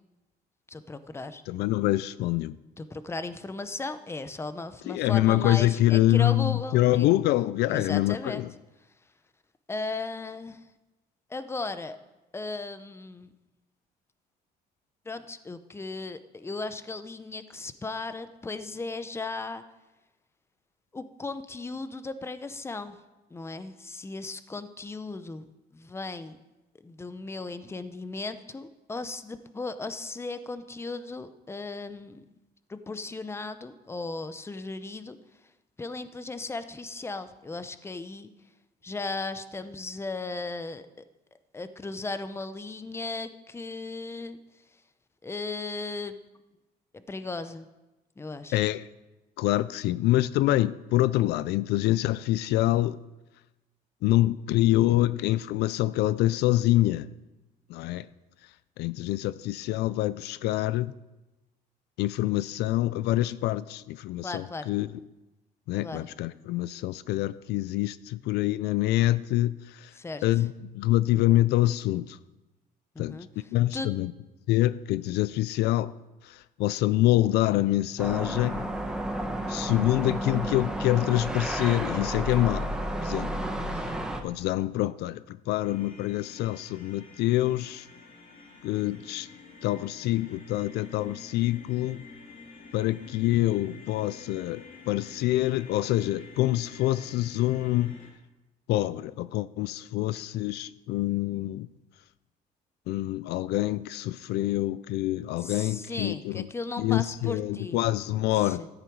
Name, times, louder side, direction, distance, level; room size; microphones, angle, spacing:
voice 1, 0.7-1.4 2.8-7.1 7.7-8.4 9.7-10.7 11.3-12.0 12.3-13.3 15.0-19.6 20.9-23.0 23.3-26.4 26.8-32.2 32.7-35.2 35.8-38.3 38.8-40.9 41.5-44.4 45.2-46.2 46.9-47.7 48.2-48.6 64.2-64.7 65.8-66.1 69.9-70.2 72.9-73.9 105.4-107.8 108.4-108.7, left 3 dB, 15° left, 0.7 m, -36 dB
voice 2, 1.5-2.6 4.9-8.5 48.5-48.9 49.4-53.0 54.0-57.1 57.7-58.1 58.8-60.9 62.0-64.9 65.7-69.9 70.2-72.2 73.0-73.2 73.5-74.1 74.5-75.9 76.2-78.6 79.5-82.7 83.0-83.3 83.7-83.8 84.2-87.9 88.6-89.3 89.6-92.1 92.7-98.0 98.7-101.7 102.9-106.5 106.8-108.7, left 15 dB, 80° left, 0.4 m, -26 dB
sound 1, 78.0-84.2, right 1 dB, 5° right, 1.2 m, -31 dB
sound 2, 85.6-98.1, left 4 dB, 50° left, 2.7 m, -50 dB
13.5 x 9.0 x 4.7 m
cardioid pair, 110°, 17 cm